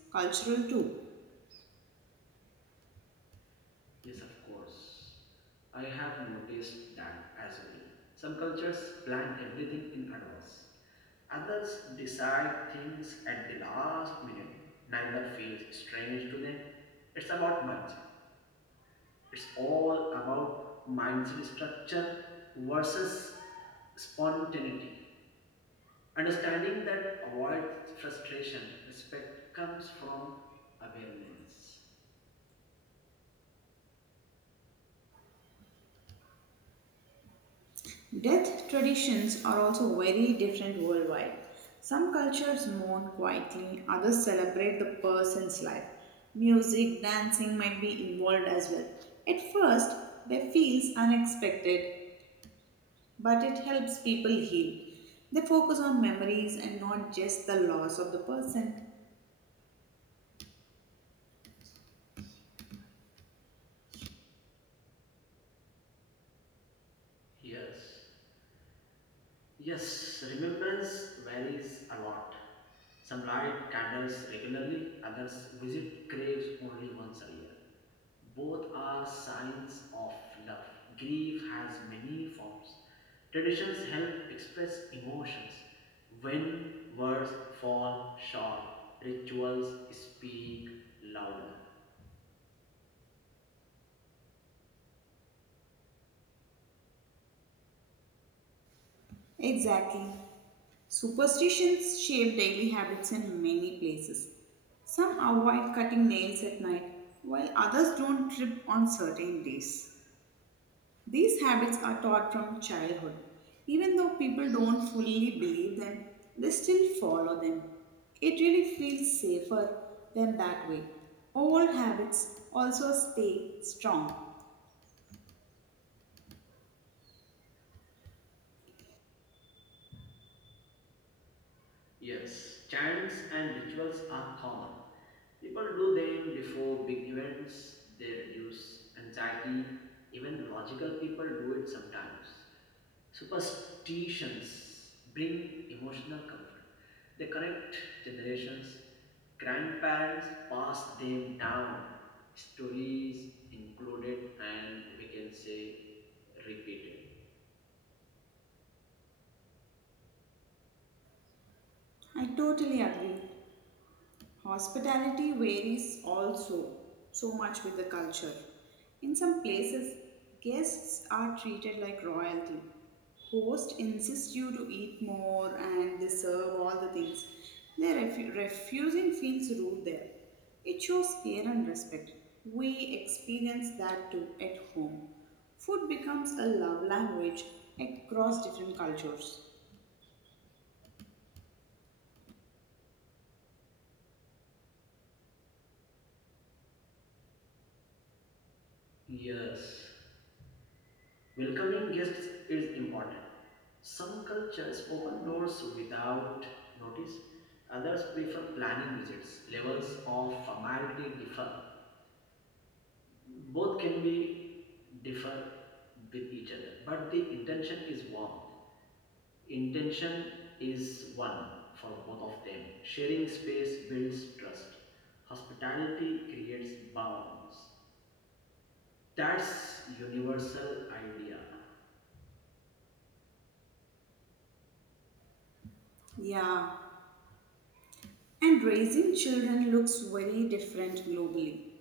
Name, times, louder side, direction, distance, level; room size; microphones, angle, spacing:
voice 1, 0.1-1.0 37.8-41.5 41.9-45.9 46.3-48.9 49.3-52.0 53.2-54.8 55.3-58.9 62.2-62.3 62.7-62.8 63.9-64.1 99.4-100.3 100.9-104.2 104.9-106.9 107.2-109.8 111.1-113.2 113.7-116.1 116.4-117.7 118.2-119.9 120.1-120.9 121.3-124.2 162.1-163.3 164.4-166.8 167.2-168.5 169.0-169.9 170.4-172.6 173.2-180.1 180.6-182.1 182.4-185.0 185.7-187.5 187.8-189.4 236.2-236.8 238.0-238.1 238.4-241.6, right 5 dB, 55° right, 0.3 m, -31 dB
voice 2, 4.0-5.1 5.7-7.8 8.2-10.6 10.9-16.6 17.1-18.0 19.2-20.5 20.9-22.1 22.5-24.9 26.1-29.3 29.5-30.3 30.8-31.8 67.4-68.1 69.6-72.5 73.0-77.5 78.2-83.0 83.3-85.6 86.1-88.6 89.0-90.6 91.0-91.5 129.8-129.9 130.4-130.5 132.0-134.7 135.4-139.7 140.1-142.4 143.1-143.6 143.8-146.4 146.8-148.8 149.4-151.9 152.4-153.2 153.5-155.7 156.3-157.0 199.1-199.9 201.4-203.2 203.8-207.2 207.7-211.6 213.2-214.3 214.9-215.5 216.0-218.4 219.5-220.3 220.6-224.6 225.3-227.7 229.2-231.7, left 1 dB, 60° left, 1.1 m, -38 dB
10.0 x 3.4 x 3.0 m
head